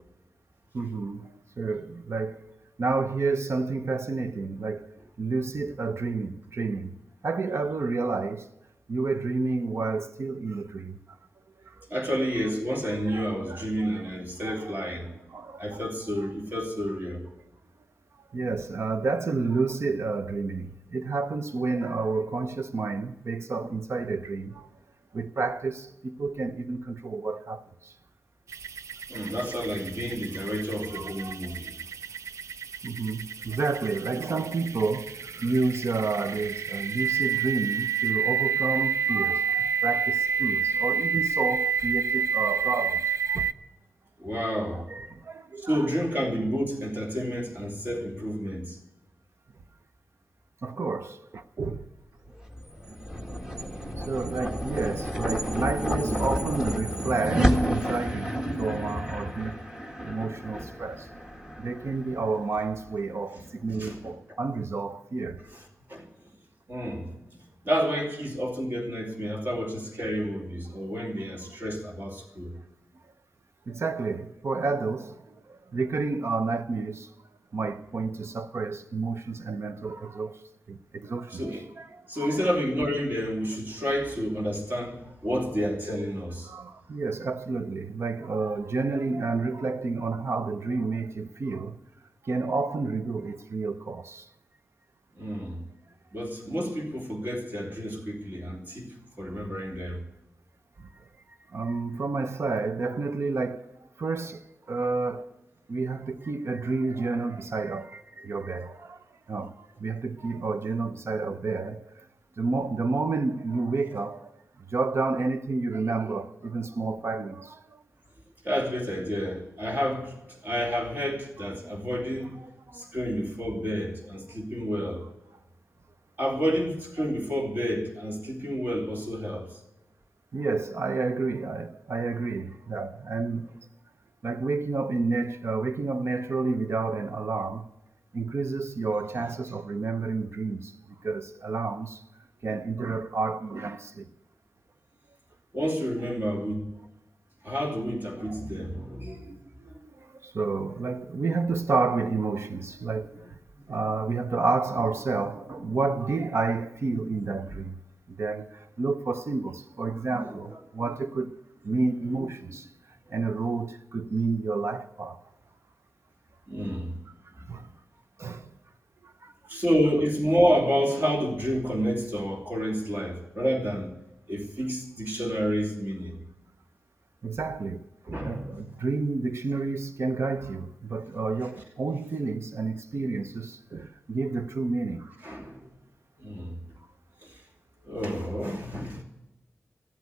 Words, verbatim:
hmm So, like, now here's something fascinating, like lucid uh, dreaming. Dreaming. Have you ever realized you were dreaming while still in the dream? Actually, yes. Once I knew I was dreaming and I started flying, I felt so. It felt so real. Yes, uh, that's a lucid uh, dreaming. It happens when our conscious mind wakes up inside a dream. With practice, people can even control what happens. Hmm, that sounds like being the director of your own movie. Exactly. Like some people use uh, this uh, lucid dreaming to overcome fears, practice skills, or even solve creative uh, problems. Wow. So dream can be both entertainment and self-improvement. Of course. So, like, yes, like nightmares often reflect anxiety, trauma, or deep emotional stress. They can be our mind's way of signaling unresolved fear. Hmm. That's why kids often get nightmares after watching scary movies or when they are stressed about school. Exactly. For adults, recurring uh, nightmares might point to suppressed emotions and mental exhaust- So, exhaustion. so instead of ignoring them, we should try to understand what they are telling us. Yes, absolutely. Like uh, journaling and reflecting on how the dream made you feel can often reveal its real cause. Hmm. But most people forget their dreams quickly and tip for remembering them. Um, from my side, definitely like first, uh, we have to keep a dream journal beside of your bed. No, we have to keep our journal beside our bed. The, mo- the moment you wake up, jot down anything you remember, even small fragments. That's a great idea. I have I have heard that avoiding screen before bed and sleeping well. Avoiding screen before bed and sleeping well also helps. Yes, I agree. I, I agree that. And like waking up in nat- uh, waking up naturally without an alarm increases your chances of remembering dreams because alarms can interrupt R E M sleep. Once we remember, we how do we interpret them? So, like, we have to start with emotions. Like, uh, we have to ask ourselves, what did I feel in that dream? Then look for symbols. For example, water could mean emotions, and a road could mean your life path. Hmm. So it's more about how the dream connects to our current life rather than a fixed dictionary's meaning. Exactly. Uh, dream dictionaries can guide you, but uh, your own feelings and experiences give the true meaning. Hmm. Oh.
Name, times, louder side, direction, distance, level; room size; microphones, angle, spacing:
voice 1, 0.7-2.4 2.8-4.9 5.2-6.9 7.2-8.5 8.9-11.0 13.0-13.7 14.0-14.1 14.4-14.8 15.3-15.9 16.2-16.3 18.3-24.7 25.1-27.9 29.1-29.2 30.9-31.5 32.8-43.5 44.9-45.9 50.6-51.9 54.0-59.6 60.0-61.1 61.6-65.4 70.7-70.9 73.7-77.1 77.5-80.4 80.7-82.4 86.4-91.8 92.2-94.3 100.8-100.9 101.5-103.7 104.0-105.2 105.7-109.0 109.3-112.0 112.4-114.3 114.7-117.8 121.8-122.0 122.7-122.8 130.3-133.5 134.2-137.7 138.1-140.7 141.0-142.0 142.4-144.1 148.2-148.4 149.1-149.3 149.8-149.9 150.2-153.2 153.7-157.8 158.1-161.4 161.6-162.7 163.1-165.2 167.5-167.7 168.2-168.5 169.0-169.3 177.2-185.1 188.8-188.9, right 4 dB, 60° right, 0.8 m, -30 dB
voice 2, 11.9-15.1 15.6-17.2 29.1-31.8 44.2-44.9 45.6-48.8 63.3-64.1 65.5-65.6 65.9-66.4 66.7-67.4 67.6-72.5 81.3-81.7 82.1-86.5 95.2-95.6 96.1-100.0 118.4-122.4 122.7-125.0 126.2-129.6 145.5-146.7 147.4-149.4 149.7-149.8 153.1-153.2 153.5-153.6 155.6-155.7 160.1-160.6 160.9-161.0 162.1-162.3 166.5-166.9 167.4-167.5 169.5-174.0 174.3-176.2 178.1-178.5 185.2-185.7 186.2-186.6 187.2-187.4 187.8-189.0, equal, 40° right, 2.8 m, -30 dB
sound 1, 28.5-43.5, right 7 dB, 75° right, 0.4 m, -29 dB
sound 2, 52.4-62.9, equal, 15° right, 1.7 m, -30 dB
14.0 x 8.1 x 9.7 m
wide cardioid pair, 95°, 5 cm